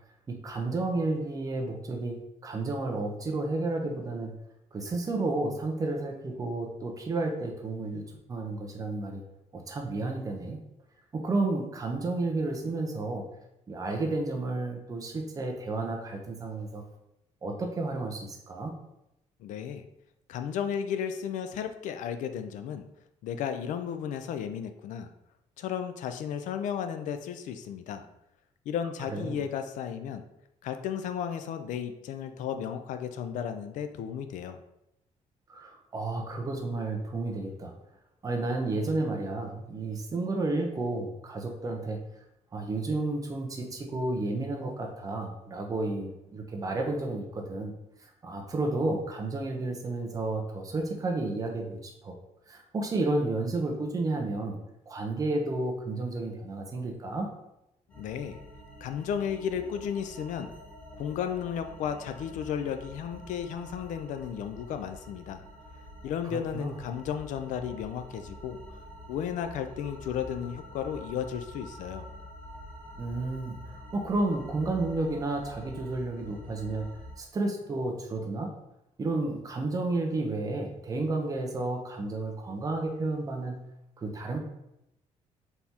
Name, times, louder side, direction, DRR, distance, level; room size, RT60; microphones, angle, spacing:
voice 1, 0.3-4.3 4.7-9.2 9.5-10.6 11.1-13.3 13.7-16.8 17.4-18.7 29.1-29.4 35.5-37.7 38.2-42.0 42.5-47.7 48.0-52.2 52.5-54.6 54.9-57.3 66.3-66.7 73.0-76.9 77.2-78.5 79.0-83.6 84.0-84.4, right 2 dB, 25° right, 2 dB, 0.7 m, -31 dB
voice 2, 19.4-19.8 20.3-22.8 23.2-25.1 25.6-28.1 28.7-30.2 30.6-34.6 58.0-58.4 58.8-60.5 61.0-65.4 66.0-68.6 69.1-72.1, left 8 dB, 90° left, 8 dB, 0.4 m, -34 dB
sound 1, 57.9-77.1, equal, 10° left, 0.8 m, -47 dB
4.4 x 3.4 x 2.8 m, 0.85 s
cardioid pair, 140°, 13 cm